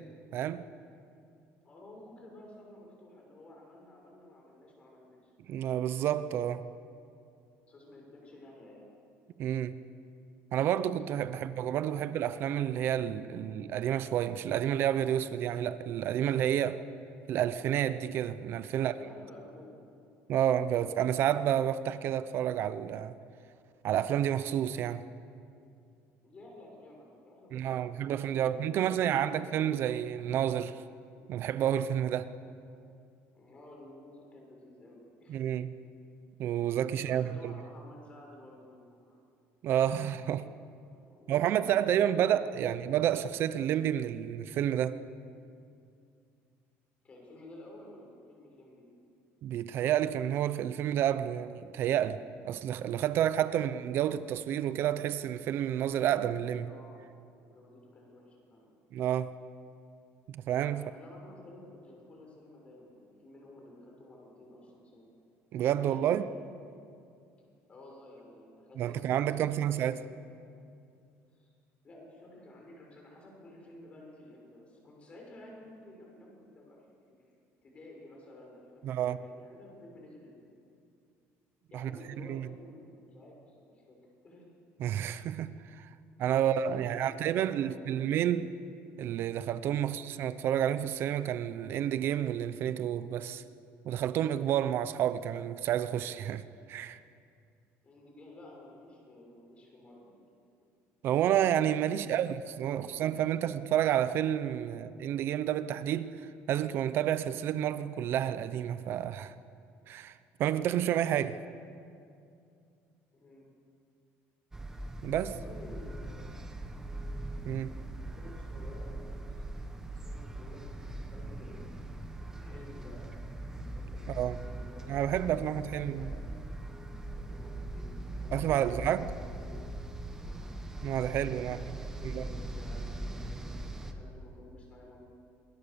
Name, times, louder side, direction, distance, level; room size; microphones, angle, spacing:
voice 1, 0.3-0.6 5.5-6.7 9.4-9.8 10.5-16.8 17.3-18.9 20.3-23.1 23.8-25.0 27.5-30.8 31.3-32.3 35.3-35.7 36.4-37.5 39.6-40.5 41.3-45.0 49.4-56.7 58.9-59.3 60.3-60.9 65.5-66.3 68.8-70.0 78.8-79.2 81.7-81.9 82.2-82.5 84.8-85.9 86.2-88.5 89.0-93.4 93.8-97.0 101.0-106.1 106.5-109.3 109.9-110.1 110.4-111.4 115.0-115.3 117.4-117.7 124.1-124.4 124.9-126.1 128.3-129.1 130.8-131.6 132.1-132.2, right 10 dB, 50° right, 0.8 m, -30 dB
voice 2, 1.6-5.3 7.7-8.9 18.7-19.8 26.2-29.6 33.3-35.5 36.9-39.2 40.9-42.9 47.0-48.9 53.5-53.6 56.5-58.8 60.7-65.1 65.7-66.4 67.4-70.1 71.3-71.5 71.8-76.8 77.6-80.4 81.7-84.0 84.2-84.4 86.0-88.1 89.8-89.9 97.8-100.1 100.4-100.7 101.9-103.4 113.1-113.5 115.2-116.3 118.0-121.7 122.3-126.2 127.0-129.6 130.2-130.5 131.2-135.0, left 1 dB, 25° left, 6.6 m, -52 dB
sound 1, 114.5-133.9, right 1 dB, 10° right, 1.6 m, -41 dB
27.5 x 21.5 x 7.0 m
cardioid pair, 160°, 5 cm